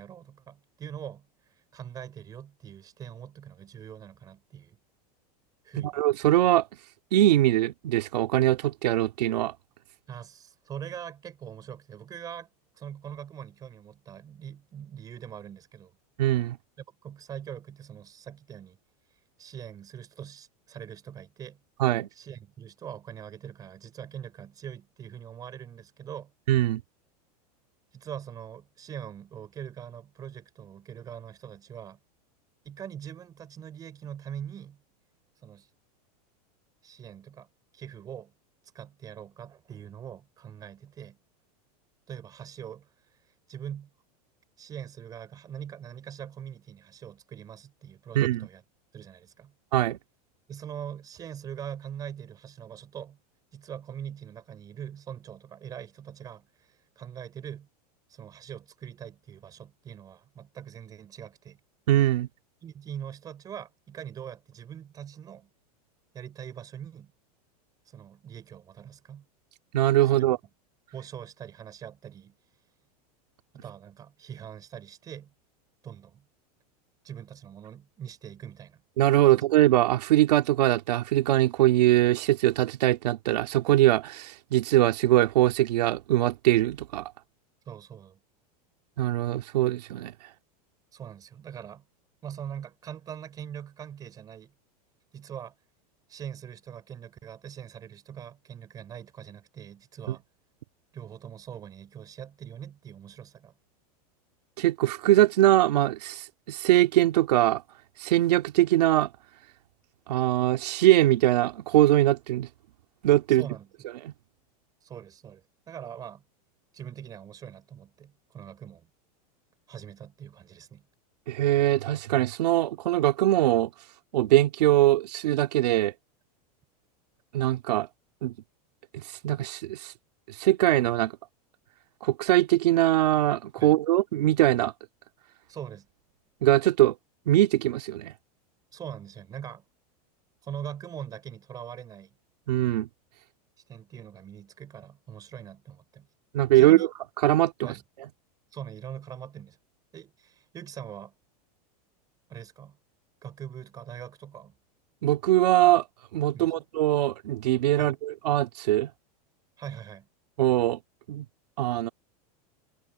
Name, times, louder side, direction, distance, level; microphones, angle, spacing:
voice 1, 0.0-4.8 5.6-6.1 10.1-12.5 12.8-16.0 16.8-18.8 19.4-21.6 22.1-26.3 27.9-32.0 32.6-34.8 35.4-35.7 36.8-37.5 37.7-38.3 38.7-41.2 42.1-42.9 43.5-43.9 44.6-48.6 48.9-49.5 50.5-53.2 53.5-57.7 58.1-61.6 62.6-65.5 66.1-67.1 67.9-69.3 70.0-70.4 70.9-72.4 73.5-75.3 75.8-76.2 77.0-78.8 79.2-79.4 87.7-88.2 90.9-91.8 92.2-94.5 95.1-95.5 96.1-100.2 100.9-103.5 113.3-113.7 114.8-116.2 116.7-118.9 119.7-120.9 133.6-133.8 135.5-135.9 138.7-139.7 140.4-142.2 143.7-146.1 146.5-146.9 147.6-147.8 148.5-149.6 149.9-151.1 152.3-152.8 153.2-154.5 156.3-156.6 157.7-158.0 159.6-160.1, right 9 dB, 20° right, 5.6 m, -42 dB
voice 2, 5.8-6.7 7.1-9.5 16.2-16.6 21.8-22.1 26.5-26.8 48.1-48.5 49.7-50.0 61.9-62.3 69.7-70.4 79.0-87.1 89.0-90.1 100.1-100.2 104.6-107.6 108.0-109.1 110.1-112.5 113.0-113.5 114.0-114.1 121.3-123.7 124.1-125.9 127.3-127.9 128.2-128.3 128.9-129.9 130.3-131.1 132.0-134.7 136.4-136.9 137.3-138.1 142.5-142.9 146.3-146.9 147.2-147.7 155.0-155.8 156.1-158.9 160.4-160.8 161.1-161.2 161.6-161.9, right 14 dB, 85° right, 2.5 m, -22 dB
supercardioid pair, 175°, 20 cm